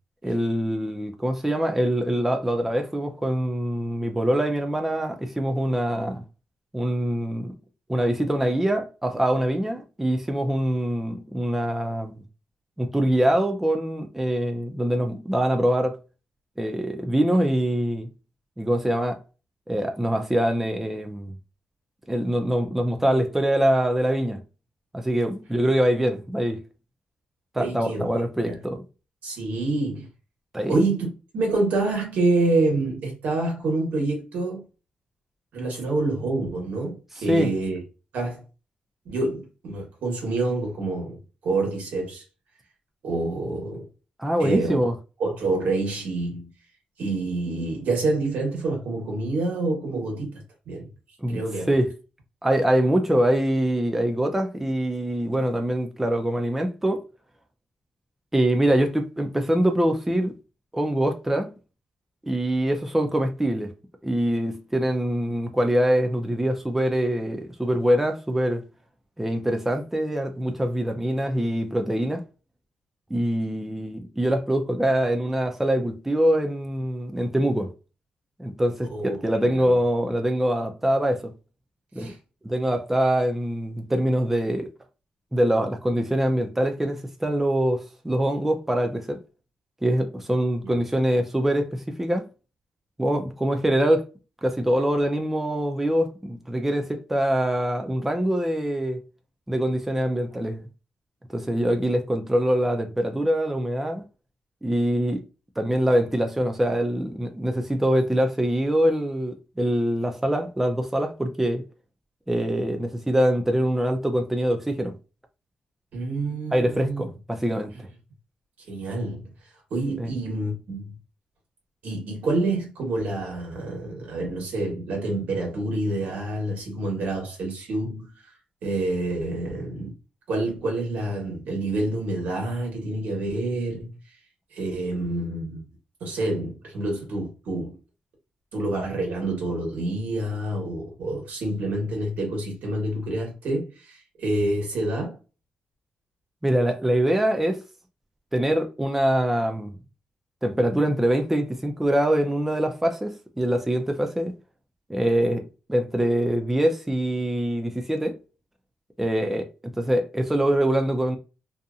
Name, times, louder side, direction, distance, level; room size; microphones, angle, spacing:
voice 1, 0.2-6.2 6.7-7.5 7.9-12.2 12.8-16.0 16.6-18.1 18.6-19.2 19.7-21.3 22.1-24.4 24.9-26.6 27.5-28.8 30.5-30.8 37.3-37.5 44.2-44.9 51.2-51.4 51.7-51.9 52.4-57.0 58.3-60.3 60.7-61.5 62.2-63.7 64.0-68.6 69.2-72.2 73.1-77.7 78.4-81.3 81.9-82.1 82.4-84.7 85.3-89.2 89.8-92.3 93.0-94.0 94.4-99.0 99.5-100.6 101.3-104.0 104.6-105.2 105.6-111.6 112.3-114.9 116.5-117.7 120.0-120.1 146.4-147.6 148.3-149.7 150.4-154.3 154.9-158.2 159.0-161.2, right 1 dB, 10° right, 0.4 m, -24 dB
voice 2, 27.6-28.1 28.5-28.6 29.2-30.1 30.7-31.1 31.3-34.6 35.5-37.8 38.1-38.4 39.0-42.2 43.0-43.8 44.4-44.8 45.2-46.5 47.0-50.9 51.3-51.7 78.9-79.2 82.0-82.2 90.6-90.7 115.9-117.0 118.7-119.2 119.7-120.9 121.8-128.1 128.6-129.9 130.3-133.9 134.5-135.6 136.0-137.8 138.5-145.2, right 2 dB, 80° right, 1.2 m, -27 dB
2.7 x 2.4 x 2.3 m
cardioid pair, 110°, 3 cm